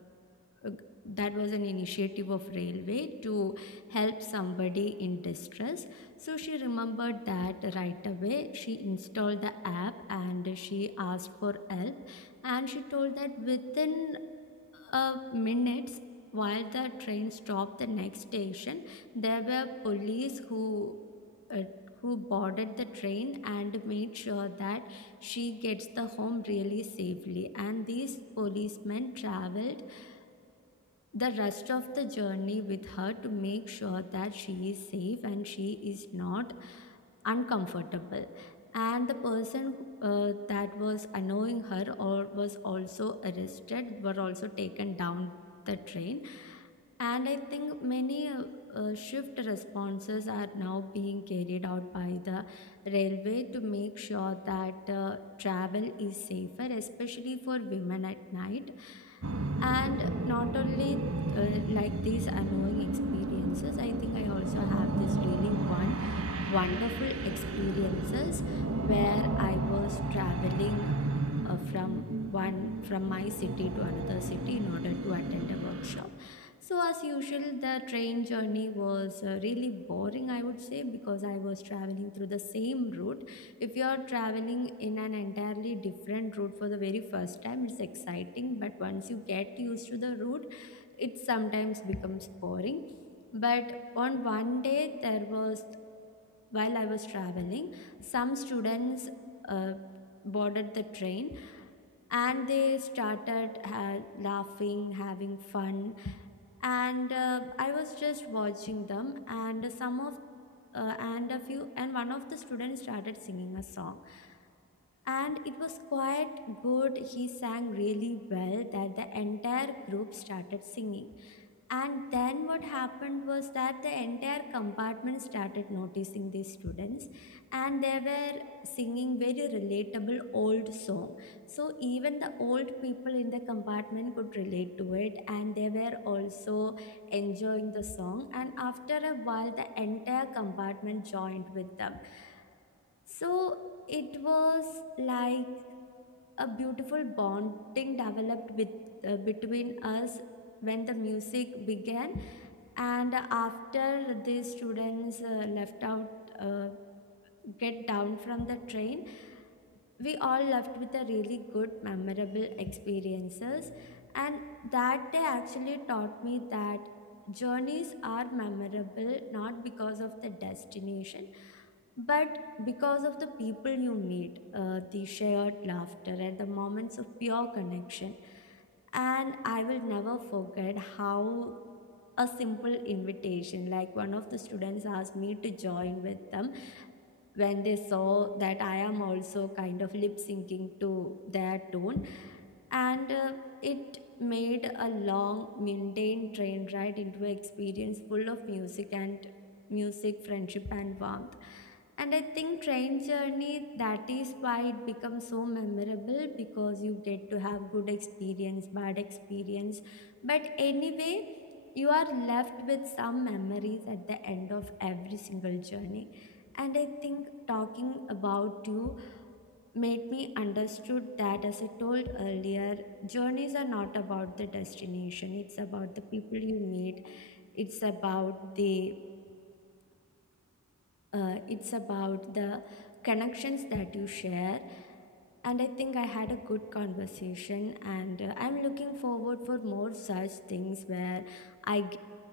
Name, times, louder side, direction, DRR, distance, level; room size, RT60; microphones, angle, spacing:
voice 1, 1.0-14.2 14.7-16.0 16.3-20.9 21.5-21.7 22.0-30.2 31.1-36.9 37.2-45.3 45.7-46.7 47.0-59.2 59.6-61.0 61.3-70.9 71.4-92.8 93.3-93.7 93.9-95.6 96.5-99.1 99.4-99.8 100.2-101.6 102.1-106.2 106.6-110.2 110.7-114.3 115.1-121.4 121.7-128.4 128.8-142.4 143.2-143.6 143.9-144.7 145.0-145.6 146.4-148.8 149.0-150.2 150.6-152.5 152.8-156.8 157.4-159.4 160.0-166.8 167.3-171.6 172.0-178.4 178.9-181.5 182.2-186.9 187.3-192.4 192.7-193.9 194.2-199.2 199.7-211.2 211.7-216.3 216.5-219.2 219.7-229.0 231.1-234.9 235.4-242.0, left 3 dB, 80° left, 12 dB, 0.9 m, -33 dB
sound 1, 59.2-76.0, right 2 dB, 75° right, 1.1 m, -33 dB
29.0 x 17.0 x 9.2 m, 2.8 s
head